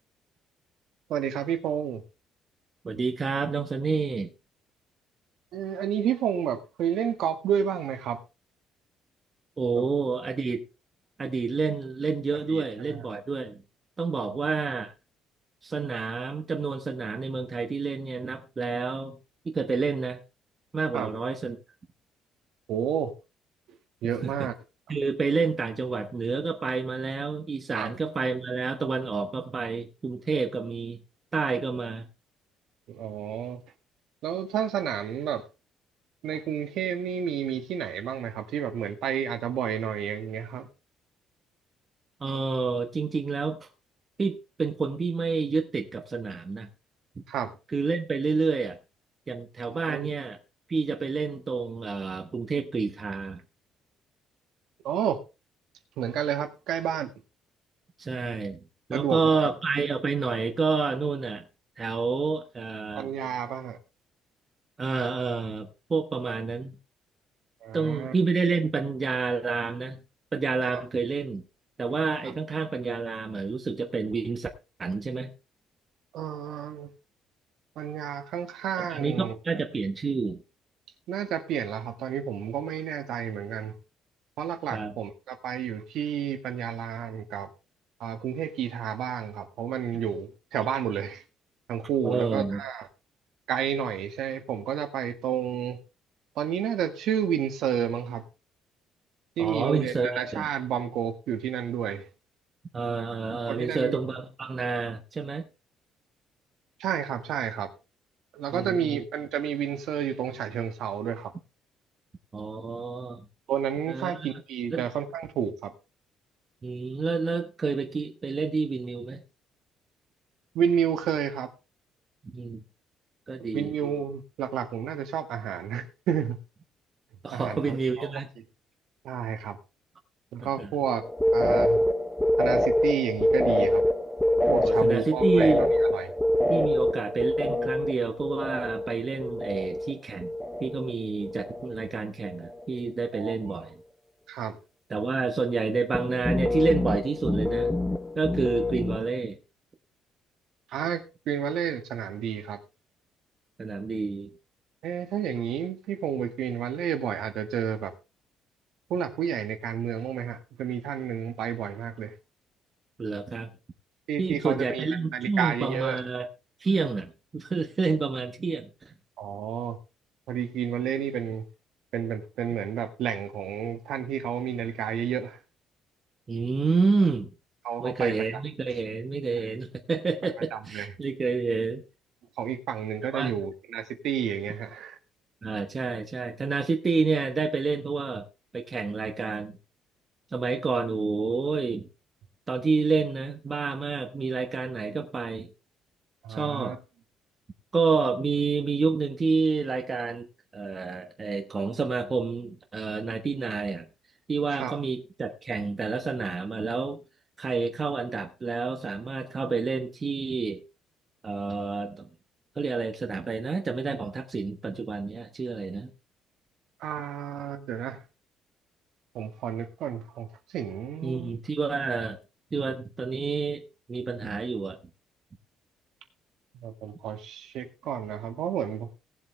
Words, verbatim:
สวัสดีครับพี่พงศ์สวัสดีครับน้องซันนี่เอออันนี้พี่พงศ์แบบเคยเล่นกอล์ฟด้วยบ้างไหมครับโอ้แบบอดีตอดีตเล่นเล่นเยอะด้วยเล่นบ่อยด้วยต้องบอกว่าสนามจำนวนสนามในเมืองไทยที่เล่นเนี่ยนับแล้วที่เคยไปเล่นนะมากกว่าร้อยสนาม โอ้เยอะมากคือไปเล่นต่างจังหวัดเหนือก็ไปมาแล้วอีสาครับนก็ไปมาแล้วตะวันออกก็ไปกรุงเทพก็มีใต้ก็มา อ๋อแล้วถ้าสนามแบบในกรุงเทพนี่มีมีที่ไหนบ้างไหมครับที่แบบเหมือนไปอาจจะบ่อยหน่อยอย่างเงี้ยครับเออจริงๆแล้วพี่เป็นคนที่ไม่ยึดติดกับสนามนะครับคือเล่นไปเรื่อยๆอ่ะอย่างแถวบ้านเนี่ยพี่จะไปเล่นตรงเอ่อกรุงเทพกรีฑาโอ้เหมือนกันเลยครับใกล้บ้านใช่แล้สะวก็ดวกเหมือนกันไปเอาไปหน่อยก็นู่นน่ะแถวเอ่อปัญญาป่ะฮะเอ่อเอ่อพวกประมาณนั้นอ่ต้องพี่าไม่ได้เล่นปัญญารามนะปัญญารามเคยเล่นแต่ว่าไอ้ข้างๆปัญญารามอ่ะรู้สึกจะเป็นวินสันใช่ไหม เอ่อปัญญาข้างอันนี้ก็น่าจะเปลี่ยนชื่อๆน่าจะเปลี่ยนแล้วครับตอนนี้ผมก็ไม่แน่ใจเหมือนกันเพราะหลักๆผมครับจะไปอยู่ที่ปัญญารามกับอ่ากรุงเทพกีฬาบ้างครับเพราะมันอยู่แถวบ้านหมดเลยทั้งคู่เแล้วก็ถ้าออไกลหน่อยใช่ผมก็จะไปตรงตอนนี้น่าจะชื่อวินเซอร์มั้งครับที่อ๋อมีโรงเรียนวินเซอร์นานาชาติบอมโกฟอยู่ที่นั่นด้วยเออเออเออวินเซอเพราะที่นั่น ร์ตรงบางบางนาใช่ไหมใช่ครับใช่ครับแล้วอืก็จะมีมันมจะมีวินเซอร์อยู่ตรงฉะเชิงเทราด้วยครับอ๋อตัวนั้นเออค่ากินฟรีแล้วจะค่อนข้างถูกครับอืมแล้วแล้วเคยไปกิไปเล่นที่วินมิวไหมวินมิวเคยครับอืมก็ดีวินมิวหลักๆผมน่าจะชอบอาหาร อ๋อ อาหาร วิเขานมิวใช่ไหมเขาโอเคได้ครับแล้วก็พวกอ่าพานาซิตี้อย่างนี้ก็ดีครับพวกชาบูคณะซิตี้หม้อไฟก็มีอร่อยที่มีโอกาสไปเล่นครั้งเดียวเพราะว่าไปเล่นเออที่แข่งที่ก็มีจัดรายการแข่งอ่ะที่ได้ไปเล่นบ่อย ครับแต่ว่าส่วนใหญ่ในบางนาเนี่ยที่เล่นบ่อยที่สุดเลยนะก็คือกรีนวอลเลย์อ่ากรีนวัลเลย์สนามดีครับสนามดีเอ๊ะถ้าอย่างนี้พี่พงศ์ไปกรีนวัลเลย์บ่อยอาจจะเจอแบบ ผู้หลักผู้ใหญ่ในการเมืองบ้างไหมฮะจะมีท่านหนึ่งไปบ่อยมากเลยเหรอครับที่ที่เขาที่ส่วนใหจะมีญ่ไปเล่นนาฬิกาช่วงประเยอะมาณเที่ยงอ่ะเล่นประมาณเที่ยงๆอ๋อพอดีกรีนวัลเลย์นี่เป็นเป็นเป็นเป็นเหมือนแบบแหล่งของท่านที่เขามีนาฬิกาเยอะอืมๆเขาเขาไปไม่เคยเห็นประจไม่เคยเห็นไม่เคยเห็น ำไปประจำเลย ไม่เคยเห็นของอีกฝั่งหนึ่งก็จะว่าอยู่นาซิตี้อย่างเงี้ยฮะอ่าใช่ใช่ธนาซิตี้เนี่ยได้ไปเล่นเพราะว่าไปแข่งรายการสมัยก่อนโอ้ยตอนที่เล่นนะบ้ามากมีรายการไหนก็ไปอ่ชอบ าก็มีมียุคหนึ่งที่รายการเอ่อเอ่อของสมาคมเอ่อไนน์ตี้ไนน์อ่ะที่ว่าเขามีครับจัดแข่งแต่ละสนามอ่ะแล้วใครเข้าอันดับแล้วสามารถเข้าไปเล่นที่เอ่อเขาเรียกอะไรสนามอะไรนะจำไม่ได้ของทักษิณปัจจุบันเนี้ยชื่ออะไรนะอ่าเดี๋ยวนะผมขอนึกก่อนของทักษิณอืมที่ว่าที่ว่าตอนนี้มีปัญหาอยู่อ่ะเดี๋ยวผมขอเช็คก่อนนะครับเพราะเหมือน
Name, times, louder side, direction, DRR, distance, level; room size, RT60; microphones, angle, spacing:
voice 1, 1.1-2.0 5.5-8.2 9.8-9.9 12.5-13.1 14.2-14.4 20.9-21.1 22.7-23.1 24.0-24.5 27.7-27.9 32.9-33.6 34.2-35.4 36.2-40.7 47.3-47.5 49.7-50.1 54.8-55.2 56.0-57.1 58.9-59.5 63.0-63.8 67.6-68.1 70.7-70.8 76.1-76.9 77.8-79.4 81.1-83.7 84.4-87.5 88.0-91.2 91.7-92.9 93.5-95.8 96.4-98.2 99.4-102.1 103.5-104.0 106.8-107.7 108.3-111.3 113.5-115.7 120.6-121.5 123.4-126.4 127.3-128.1 129.0-129.6 130.3-131.0 131.3-131.8 132.4-133.8 134.5-135.5 135.9-136.1 143.1-143.6 144.3-144.6 150.7-152.6 154.8-157.9 158.9-162.1 164.1-164.8 165.1-166.0 169.2-169.8 170.3-171.4 171.9-175.4 177.6-178.1 180.5-180.9 182.4-185.0 196.2-196.8 204.5-204.8 216.8-218.0 219.1-220.3 220.5-221.3 226.6-228.9, right 9 dB, 70° right, 7 dB, 1.7 m, -30 dB
voice 2, 2.8-4.3 9.6-10.6 11.2-13.6 14.0-14.9 15.6-19.2 19.4-20.2 20.7-21.6 24.2-24.3 24.9-31.0 31.3-32.1 42.2-43.7 44.2-46.7 47.7-48.8 49.3-50.4 50.7-53.4 58.0-58.6 58.9-61.4 61.8-63.1 64.8-66.7 67.7-70.0 70.3-71.4 71.8-74.5 74.8-75.3 78.8-80.4 84.7-84.9 92.0-92.6 99.4-100.5 102.7-105.5 108.5-109.0 112.3-113.2 113.9-114.3 114.7-114.9 116.6-119.2 122.3-122.6 123.3-123.7 127.2-128.3 130.4-130.7 134.6-135.7 136.4-140.3 140.6-143.8 144.9-147.7 148.1-149.4 153.6-154.3 163.0-163.5 164.2-166.3 166.6-168.9 176.3-177.3 177.8-181.8 183.1-183.3 185.4-188.2 188.5-189.6 190.3-191.9 192.5-195.5 196.3-196.8 197.7-200.3 200.5-203.9 204.3-207.0 207.4-210.6 211.2-212.1 212.6-215.9 221.0-222.2 222.5-223.6 223.9-224.8, right 4 dB, 25° right, 4 dB, 1.2 m, -29 dB
sound 1, 131.0-140.0 140.2-140.9 141.2-141.9 142.2-142.7 145.9-149.1, left 1 dB, 5° left, 0.8 m, -25 dB
18.0 x 7.6 x 3.3 m, 0.29 s
cardioid pair, 145°, 0 cm